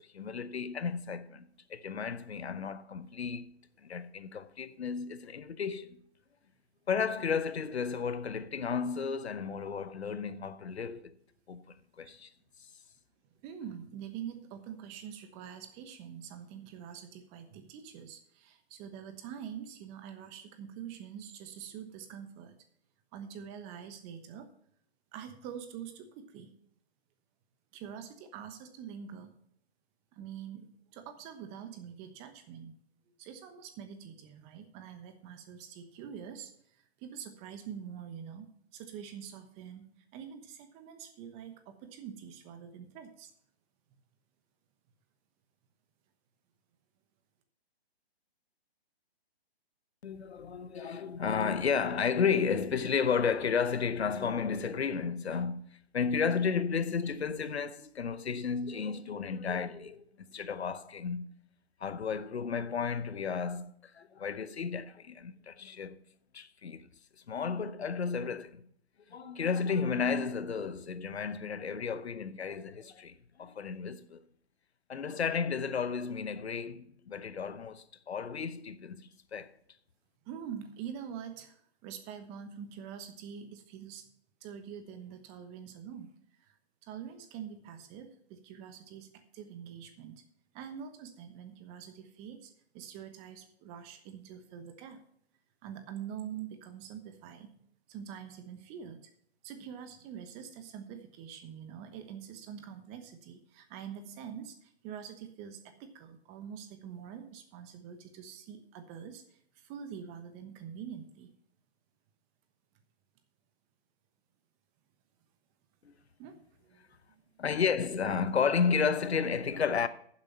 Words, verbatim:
humility, and excitement. It reminds me I'm not complete and that incompleteness is an invitation. Perhaps curiosity is less about collecting answers and more about learning how to live with open questions. Hmm, living with open questions requires patience, something curiosity quietly teaches. So there were times, you know, I rushed to conclusions just to soothe discomfort, only to realize later I had closed doors too quickly. Curiosity asks us to linger, I mean, to observe without immediate judgment. So it's almost meditative, right? When I let myself stay curious, people surprise me more, you know. Situations soften, and even disagreements feel like opportunities rather than threats. Uh, yeah, I agree, especially about uh, curiosity transforming disagreements. Uh, when curiosity replaces defensiveness, conversations change tone entirely. Instead of asking, "How do I prove my point?" we ask, "Why do you see it that way?" And that shift feels small but alters everything. Curiosity humanizes others. It reminds me that every opinion carries a history, often invisible. Understanding doesn't always mean agreeing, but it almost always deepens respect. Mm, you know what? Respect born from curiosity, it feels sturdier than the tolerance alone. Tolerance can be passive, but curiosity is active engagement. And I've noticed that when curiosity fades, the stereotypes rush in to fill the gap, and the unknown becomes simplified, sometimes even feared. So curiosity resists that simplification, you know, it insists on complexity. And in that sense, curiosity feels ethical, almost like a moral responsibility to see others fully rather than conveniently. Uh, yes, uh, calling curiosity an ethical act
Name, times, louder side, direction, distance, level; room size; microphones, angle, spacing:
voice 1, 0.1-3.5 3.8-6.0 6.9-11.1 11.5-12.3 50.0-60.0 60.3-61.4 61.8-66.0 66.3-66.9 67.3-68.7 69.1-74.2 74.9-79.0 79.3-79.5 115.8-115.9 117.4-119.9, left 6 dB, 80° left, 1.0 m, -33 dB
voice 2, 13.4-22.6 23.1-24.5 25.1-26.5 27.7-29.3 30.1-32.8 33.2-43.3 80.3-84.0 84.4-86.1 86.4-86.5 86.8-90.2 90.5-95.0 95.6-97.5 97.9-99.1 99.4-111.3 116.2-116.8 117.1-117.2, right 8 dB, 20° right, 1.1 m, -45 dB
10.5 x 7.4 x 5.5 m
hypercardioid pair, 145°, 32 cm